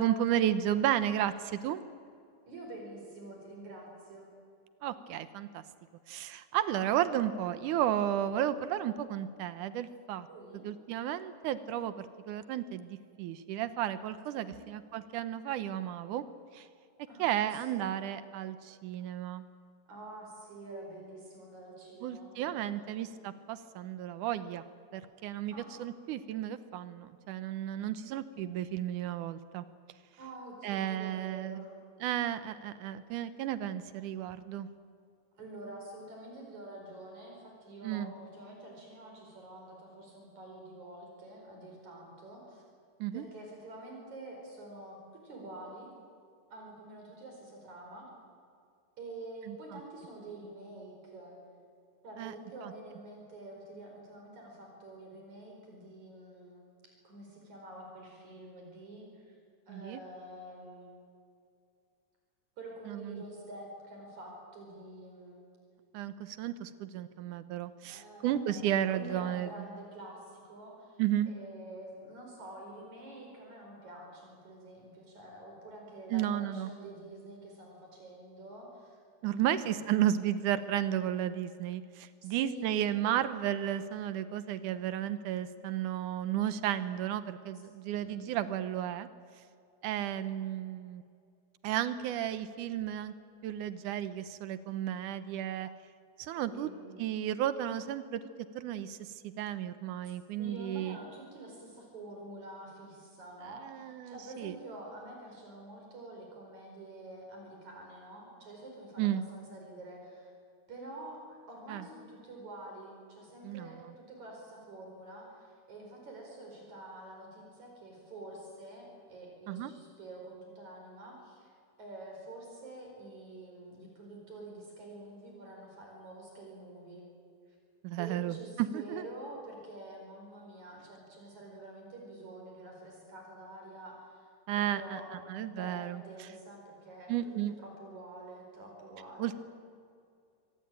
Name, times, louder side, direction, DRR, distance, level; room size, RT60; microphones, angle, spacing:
voice 1, 0.0-1.8 4.8-5.6 6.1-10.3 10.6-16.2 16.5-16.7 17.2-19.5 22.0-24.6 24.9-25.5 25.8-29.6 30.6-31.6 32.0-34.7 37.8-38.1 43.0-43.2 49.5-49.6 52.2-52.3 52.6-52.7 59.7-60.0 62.9-63.2 65.9-69.5 71.0-71.3 76.1-76.7 79.2-89.1 89.8-91.0 91.6-93.1 93.4-95.7 96.2-96.7 97.0-98.3 98.6-101.0 103.4-104.5 109.0-109.2 111.7-111.8 113.4-113.7 119.5-119.7 127.8-129.0 134.5-136.3 137.1-137.5 139.2-139.4, right 11 dB, 85° right, 12 dB, 2.4 m, -33 dB
voice 2, 2.5-4.3 10.3-10.6 14.4-14.7 17.1-17.9 19.9-22.9 25.5-25.8 30.1-31.7 35.4-42.6 43.1-45.0 45.2-45.9 46.5-48.1 49.0-51.4 52.0-56.6 57.0-59.4 59.7-61.0 62.6-65.4 67.9-71.0 71.3-79.0 79.4-79.8 82.2-83.0 88.0-88.4 96.3-97.0 100.4-110.3 110.7-121.5 121.8-127.1 128.0-134.3 134.7-139.4, right 2 dB, 70° right, 0 dB, 6.1 m, -47 dB
25.0 x 19.0 x 8.9 m, 2.3 s
omnidirectional pair, 3.5 m